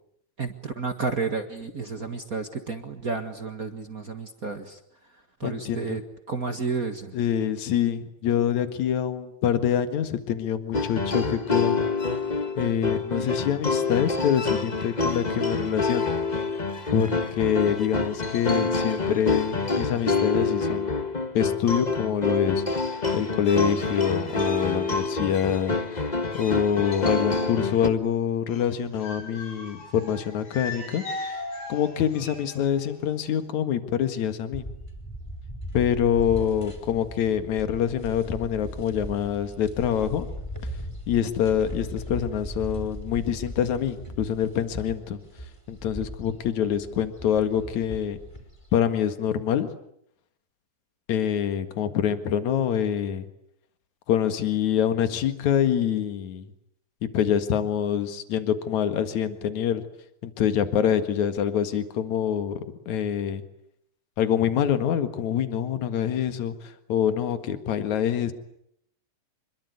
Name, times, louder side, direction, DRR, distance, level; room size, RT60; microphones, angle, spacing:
voice 1, 0.4-4.8 5.4-6.0 6.3-7.1, right 4 dB, 35° right, 7 dB, 1.4 m, -31 dB
voice 2, 5.4-6.0 7.1-11.9 12.6-16.1 16.9-20.9 21.3-22.6 23.1-25.8 26.3-31.4 31.7-34.6 35.7-40.3 41.1-45.2 45.7-48.2 48.7-49.7 51.1-53.3 54.1-56.5 57.1-59.8 60.2-63.4 64.2-66.6 66.9-68.3, left 9 dB, 60° left, 10 dB, 3.0 m, -25 dB
sound 1, 10.7-27.9, left 3 dB, 45° left, 0.5 m, -27 dB
sound 2, 28.5-33.0 33.2-33.4, left 2 dB, 80° left, 8.9 m, -38 dB
sound 3, 34.5-48.7, equal, 10° left, 4.7 m, -38 dB
26.5 x 22.5 x 9.6 m, 0.73 s
omnidirectional pair, 3.9 m